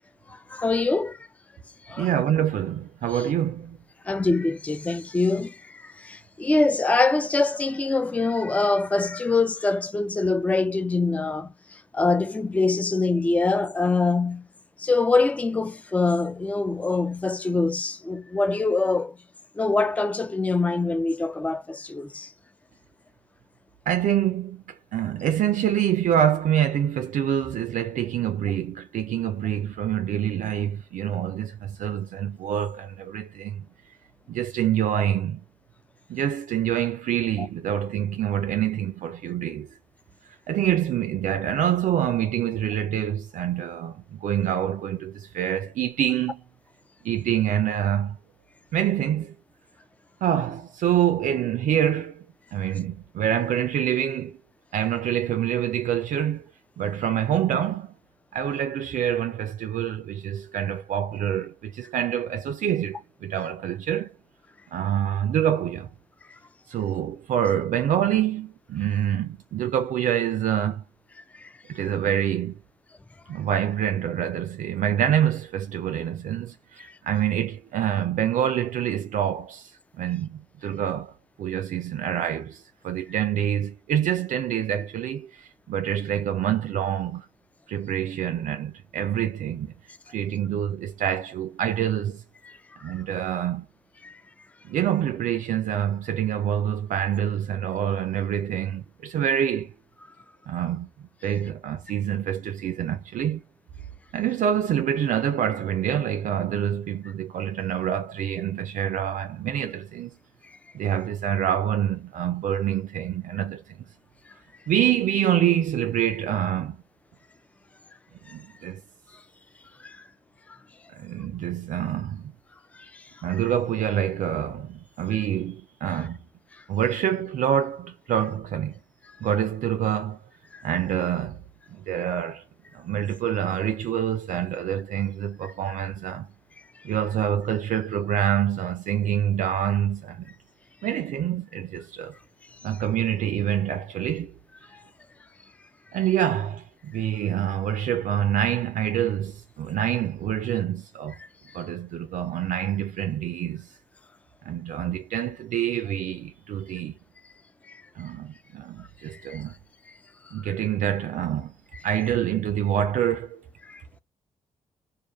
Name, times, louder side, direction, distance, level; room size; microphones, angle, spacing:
voice 1, 0.3-1.3 1.8-2.1 3.1-3.3 4.1-14.5 14.8-19.2 19.6-22.3 37.4-37.5 66.3-66.4 71.3-71.5 92.5-92.9 94.0-94.2 118.3-118.4 119.8-120.0 122.7-123.0 130.5-130.6 144.7-144.8 151.5-151.6 157.7-157.8 159.1-159.4 160.3-160.5 163.7-163.8, left 3 dB, 10° left, 0.3 m, -25 dB
voice 2, 2.0-3.8 23.9-33.6 34.3-35.4 36.1-39.7 40.5-46.4 47.0-48.2 48.7-49.3 50.2-52.2 52.5-54.4 54.7-56.5 56.8-57.9 58.3-64.1 64.7-65.9 66.7-70.8 71.7-72.6 73.3-81.1 81.4-87.3 87.7-89.7 90.1-92.2 92.8-93.7 94.6-99.7 100.5-100.9 101.2-103.4 104.1-110.2 110.7-113.8 114.7-116.8 118.3-118.8 120.9-122.2 123.2-126.2 126.7-128.7 129.2-130.2 130.6-131.4 131.7-132.4 132.7-136.3 136.8-140.3 140.8-142.2 142.6-144.3 145.9-151.2 151.5-153.7 154.5-156.9 158.0-159.5 160.3-161.5 161.8-163.4, right 10 dB, 65° right, 0.4 m, -26 dB
2.5 x 2.4 x 2.3 m
supercardioid pair, 50°, 14 cm